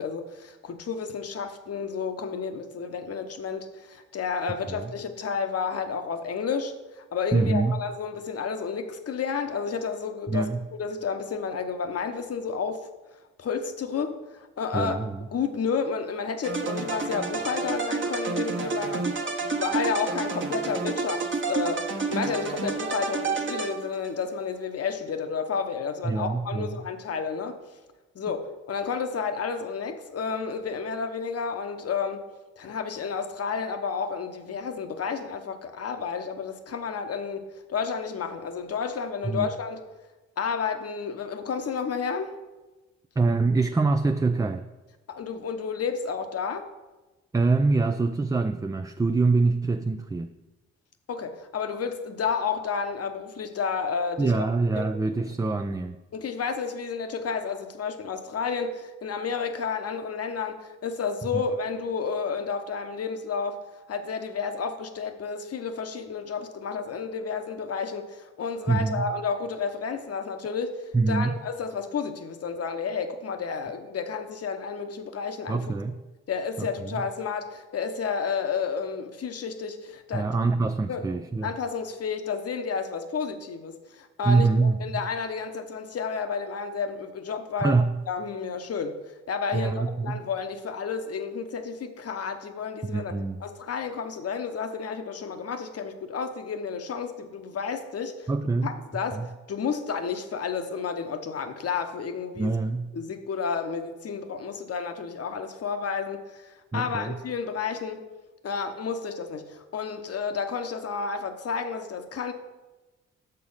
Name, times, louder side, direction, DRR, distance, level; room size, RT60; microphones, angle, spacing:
voice 1, 0.0-10.5 10.8-12.9 13.4-15.0 15.3-27.6 28.1-32.2 32.6-39.8 40.4-42.4 45.1-46.7 51.1-54.5 54.8-54.9 56.1-63.6 63.9-75.6 76.3-80.3 80.9-81.0 81.4-89.0 89.3-93.1 93.4-98.3 98.6-102.6 102.9-108.0 108.4-112.3, left 5 dB, 55° left, 8 dB, 1.0 m, -31 dB
voice 2, 7.3-7.8 10.3-10.6 14.7-15.3 26.0-26.8 39.2-39.5 43.2-44.7 47.3-50.3 54.2-56.0 61.3-61.4 68.7-69.1 70.9-71.4 75.5-76.0 76.6-77.0 80.1-81.5 84.2-85.0 87.6-87.9 89.5-90.2 92.8-93.4 98.3-98.7 99.1-99.3 102.4-102.9 106.7-107.2, right 3 dB, 10° right, 7 dB, 0.4 m, -25 dB
sound 1, 16.4-24.2, right 4 dB, 40° right, 1.2 m, -30 dB
6.7 x 6.1 x 5.6 m, 1.1 s
supercardioid pair, 60°, 29 cm